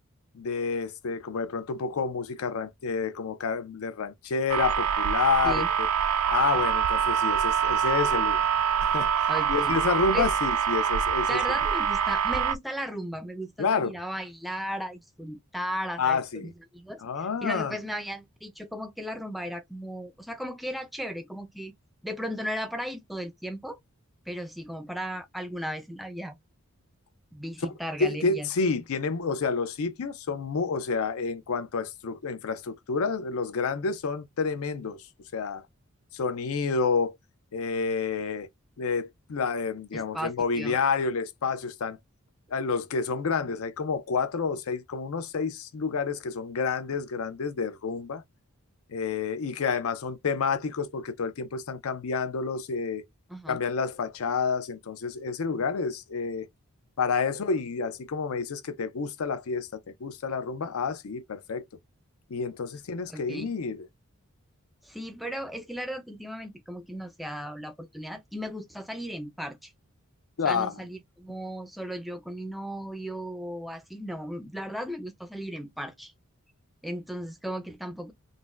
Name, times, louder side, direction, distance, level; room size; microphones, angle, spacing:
voice 1, 0.3-5.9 6.3-8.5 8.9-9.1 9.5-11.4 13.6-13.9 16.0-16.5 17.0-17.8 27.6-27.7 28.0-35.0 35.3-35.6 36.1-37.2 37.5-38.5 38.8-42.0 42.5-48.2 48.9-53.1 53.5-56.5 57.0-61.6 62.3-63.9 70.4-70.7, left 5 dB, 75° left, 0.5 m, -29 dB
sound 1, 4.5-12.5, right 7 dB, 75° right, 0.4 m, -25 dB
voice 2, 9.3-9.8 10.1-10.3 11.3-21.7 22.0-23.8 24.3-26.4 27.3-28.5 39.9-40.8 53.3-53.6 63.1-63.5 64.8-69.7 70.4-76.1 76.8-78.1, equal, ahead, 0.4 m, -36 dB
3.9 x 2.1 x 2.4 m
head